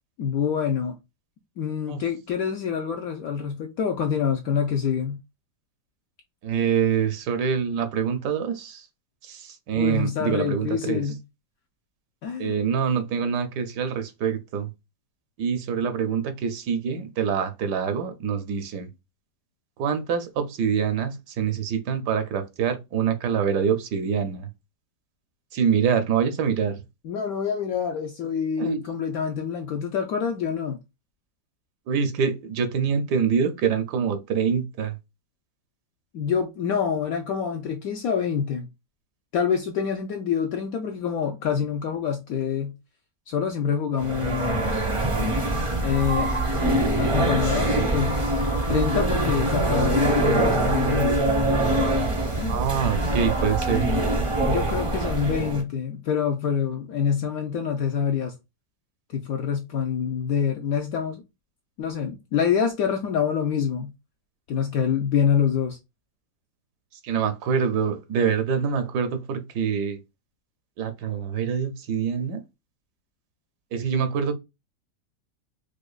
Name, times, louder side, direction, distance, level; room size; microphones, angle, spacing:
voice 1, 0.2-0.9 1.6-5.2 9.7-11.2 12.2-12.6 17.0-17.1 27.0-30.8 36.1-38.7 39.3-42.8 43.3-44.9 45.8-46.4 47.0-48.2 48.7-51.2 52.3-52.7 54.4-58.3 59.1-61.2 61.8-63.9 64.5-65.8, left 7 dB, 75° left, 0.8 m, -26 dB
voice 2, 6.4-8.9 9.2-11.0 12.4-14.7 15.4-18.9 19.8-24.5 25.5-26.8 28.6-28.8 31.9-34.9 52.5-53.8 67.0-70.0 70.8-72.4 73.7-74.3, right 7 dB, 75° right, 1.1 m, -25 dB
sound 1, 44.0-55.6, right 2 dB, 35° right, 0.5 m, -24 dB
4.8 x 2.2 x 2.3 m
omnidirectional pair, 1.9 m